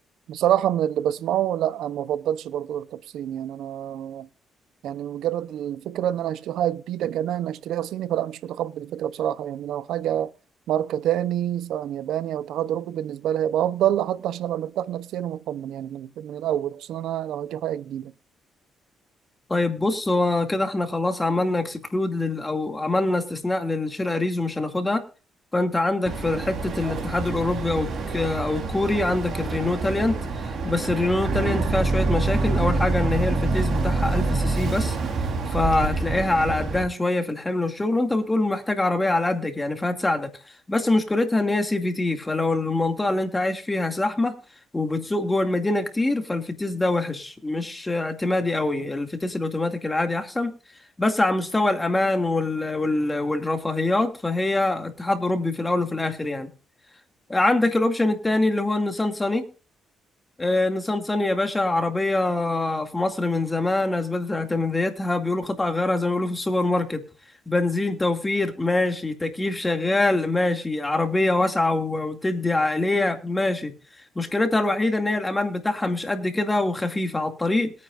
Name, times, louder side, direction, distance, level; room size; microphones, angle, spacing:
voice 1, 0.3-4.3 4.8-10.3 10.7-18.1, right 11 dB, 80° right, 0.8 m, -27 dB
voice 2, 19.5-25.0 25.5-35.0 35.5-40.3 40.7-44.3 44.7-50.5 51.0-56.5 57.3-59.4 60.4-67.0 67.5-73.7 74.2-77.7, left 2 dB, 15° left, 2.3 m, -24 dB
Boat Water vehicle, 26.1-36.8, right 3 dB, 55° right, 3.8 m, -26 dB
21.5 x 9.5 x 2.5 m
cardioid pair, 90°, 0 cm